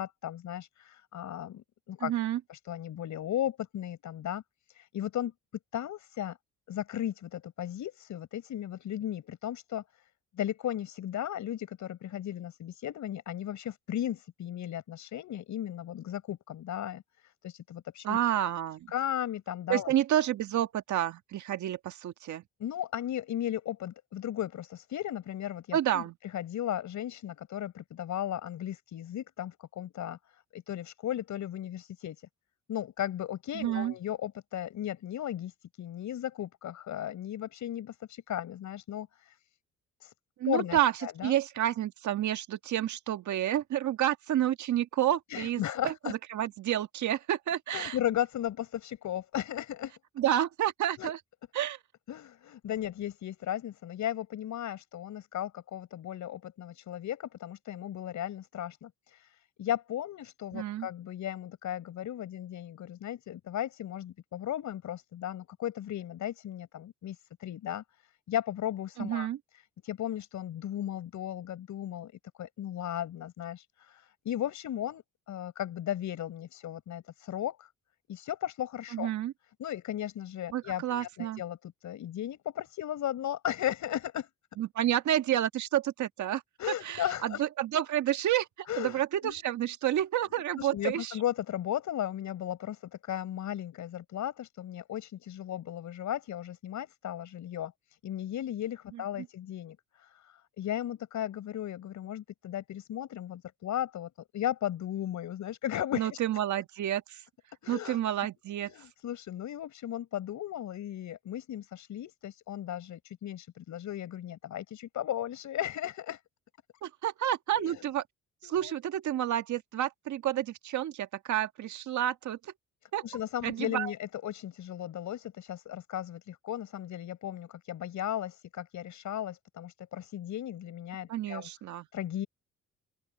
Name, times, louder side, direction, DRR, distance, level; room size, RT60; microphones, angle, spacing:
voice 1, 0.0-2.1 2.5-4.4 4.7-5.3 5.7-6.4 6.7-10.0 10.3-18.3 18.9-19.9 22.6-32.3 32.7-39.4 40.0-40.1 40.4-41.3 45.3-46.1 47.7-49.9 51.0-51.1 52.1-69.3 69.8-72.1 72.4-75.0 75.3-77.7 78.1-79.1 79.6-84.3 86.6-87.4 88.7-89.4 90.6-106.2 107.6-108.0 108.6-116.2 117.5-117.8 118.4-118.7 123.0-131.5 131.9-132.3, left 11 dB, 75° left, 7.6 m, -36 dB
voice 2, 2.0-2.4 18.0-18.9 19.7-22.4 25.7-26.1 33.5-33.9 40.4-40.9 41.2-48.0 50.2-51.2 51.5-51.8 60.5-60.9 69.0-69.4 78.9-79.3 80.5-81.4 84.6-86.4 86.8-91.1 98.9-99.3 106.0-107.2 107.7-108.7 116.8-118.0 118.4-122.5 122.9-123.0 123.4-123.9 131.1-131.9, right 12 dB, 70° right, 1.7 m, -30 dB
open air
cardioid pair, 90°, 30 cm